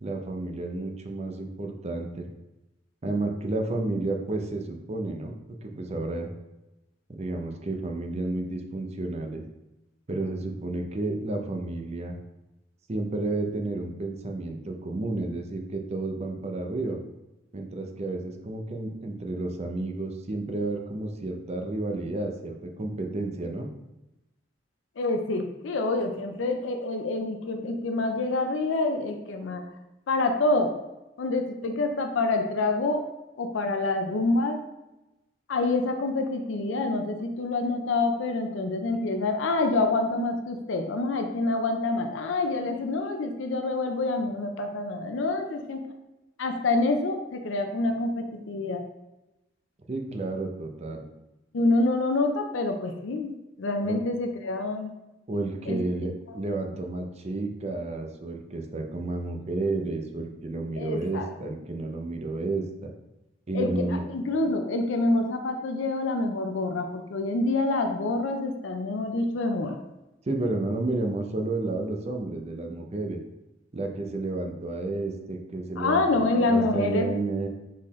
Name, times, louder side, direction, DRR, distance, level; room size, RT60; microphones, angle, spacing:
voice 1, 0.0-2.3 3.0-5.3 5.6-6.3 7.1-9.4 10.1-12.2 12.9-17.0 17.5-23.7 49.9-51.0 53.8-54.0 55.3-62.9 63.5-64.1 70.3-73.2 73.7-77.5, right 2 dB, 35° right, 3 dB, 0.6 m, -31 dB
voice 2, 25.0-29.6 30.1-30.7 31.2-33.1 33.4-34.6 35.5-45.8 46.4-48.9 51.5-54.9 55.7-55.8 56.3-56.4 60.8-61.3 63.5-63.9 64.1-69.8 75.8-77.1, left 2 dB, 85° left, 5 dB, 0.5 m, -27 dB
4.2 x 3.7 x 3.1 m, 0.98 s
head